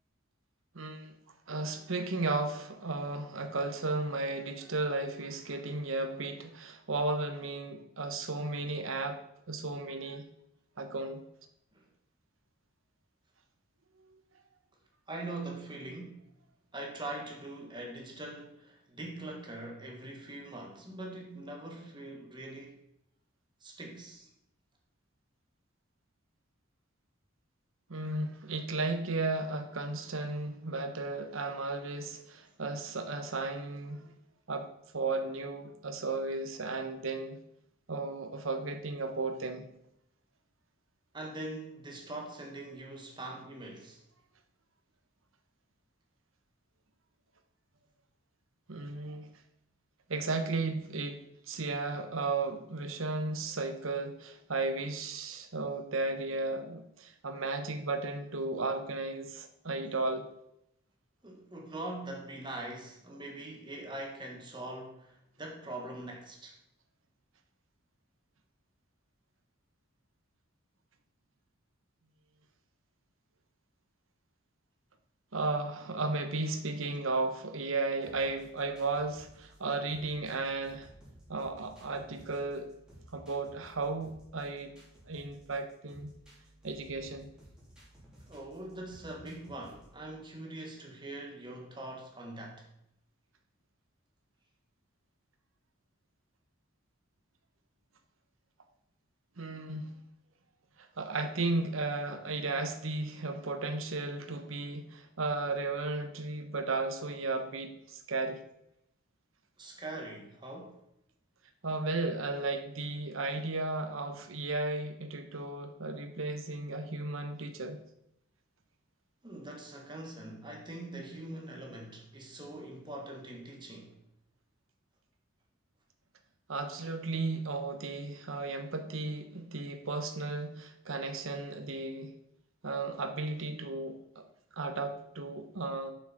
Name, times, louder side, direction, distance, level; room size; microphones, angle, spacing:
voice 1, 0.7-1.1 1.5-9.2 9.5-10.2 10.8-11.2 27.9-34.1 34.5-34.7 34.9-37.4 37.9-39.7 48.7-49.3 50.1-60.3 75.3-80.9 81.3-82.7 83.1-84.8 85.1-86.1 86.6-87.3 99.4-100.0 100.8-108.4 111.6-117.8 126.5-132.1 132.6-134.3 134.5-135.9, right 3 dB, 85° right, 1.1 m, -34 dB
voice 2, 15.1-16.2 16.7-22.8 23.6-24.3 41.1-44.0 61.2-66.6 88.3-92.7 109.6-110.8 119.2-124.0, right 1 dB, 25° right, 1.7 m, -43 dB
sound 1, 78.0-90.0, right 1 dB, 5° right, 2.9 m, -57 dB
6.9 x 6.6 x 5.9 m
head